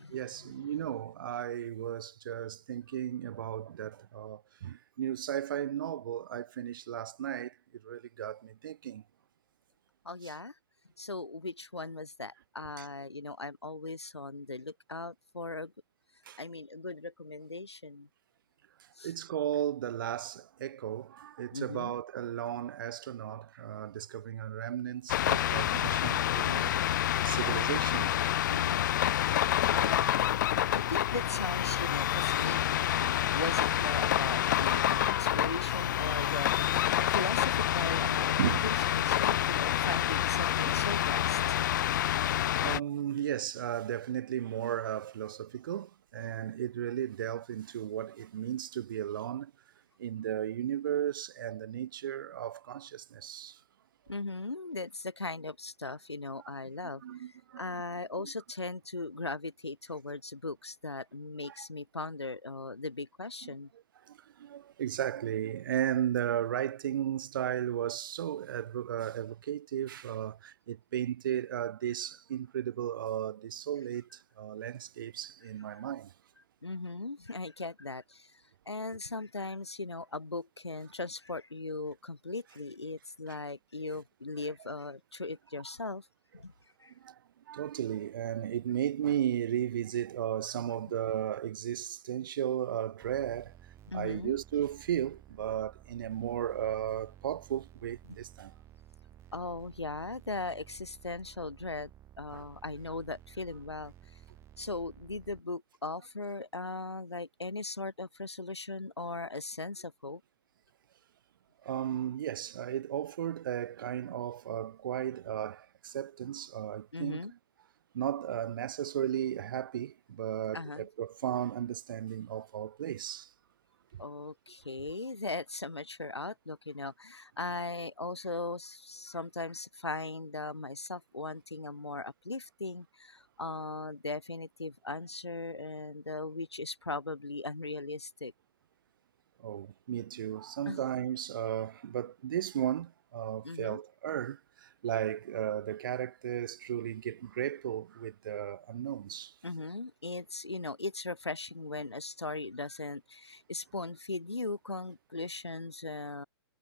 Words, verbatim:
Yes, you know, I was just thinking about that uh, new sci fi novel I finished last night. It really got me thinking. Oh yeah. So which one was that? Uh, you know, I'm always on the lookout for a good, I mean, a good recommendation. It's called The Last Echo. It's Mm-hmm. about a lone astronaut uh, discovering a remnants of ancient civilization. Uh, th- that sounds, you know, fascinating. Was it more about the exploration or the philosophical uh, implications of, you know, finding something so vast? Um, yes, uh, definitely more uh, philosophical, and it really delved into what it means to be alone in the universe and the nature of consciousness. Mm-hmm. That's the kind of stuff, you know, I love. I also tend to gravitate towards books that makes me ponder uh, the big question. Exactly, and the writing style was so evo- uh, evocative. Uh, it painted uh, these incredible, uh, desolate uh, landscapes in my mind. Mm-hmm. I get that. And sometimes, you know, a book can transport you completely. It's like you live uh, through it yourself. Totally, and it made me revisit uh, some of the existential uh, dread I Mm-hmm. used to feel, but in a more uh, thoughtful way this time. Oh, yeah, the existential dread. Uh, I know that feeling well. So, did the book offer uh, like any sort of resolution or a sense of hope? Um, yes, uh, it offered a kind of uh, quiet uh, acceptance, uh, I think, Mm-hmm. not uh, necessarily happy, but a Uh-huh. profound understanding of our place. Okay, that's a mature outlook, you know. I also s- sometimes find uh, myself wanting a more uplifting, uh, definitive answer, and uh, which is probably unrealistic. Oh, me too. Sometimes, uh, but this one uh, Mm-hmm. felt earned, like uh, the characters truly get grapple with the unknowns. Mm-hmm. It's you know it's refreshing when a story doesn't spoon feed you conclusions. Uh,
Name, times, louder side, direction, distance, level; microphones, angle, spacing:
voice 1, 0.0-7.6 7.8-9.0 10.2-10.3 12.8-12.9 16.2-16.4 19.0-28.1 38.4-38.7 41.9-42.0 42.6-49.5 50.0-53.6 57.0-57.8 61.4-61.7 63.4-63.5 64.1-76.1 87.0-87.2 87.5-93.6 93.9-98.5 102.3-102.5 111.6-117.4 117.9-123.3 123.9-124.0 139.4-149.3, right 10 dB, 50° right, 2.3 m, -35 dB
voice 2, 10.0-10.5 11.0-15.7 16.4-18.1 19.0-19.1 21.5-21.9 28.5-28.8 29.3-30.3 30.7-41.6 54.1-57.3 57.6-63.7 75.7-75.8 76.6-78.3 78.7-86.1 86.3-86.5 86.8-86.9 90.6-90.7 93.9-94.4 98.1-98.2 99.3-101.9 102.2-103.9 104.6-110.2 116.9-117.3 120.5-120.9 124.0-138.3 140.7-140.8 143.4-143.8 149.4-156.3, left 3 dB, 85° left, 2.9 m, -38 dB
sound 1, 25.1-42.8, left 12 dB, 45° left, 0.4 m, -28 dB
sound 2, 93.0-105.4, right 11 dB, 20° right, 2.3 m, -55 dB
figure-of-eight pair, 125°, 14 cm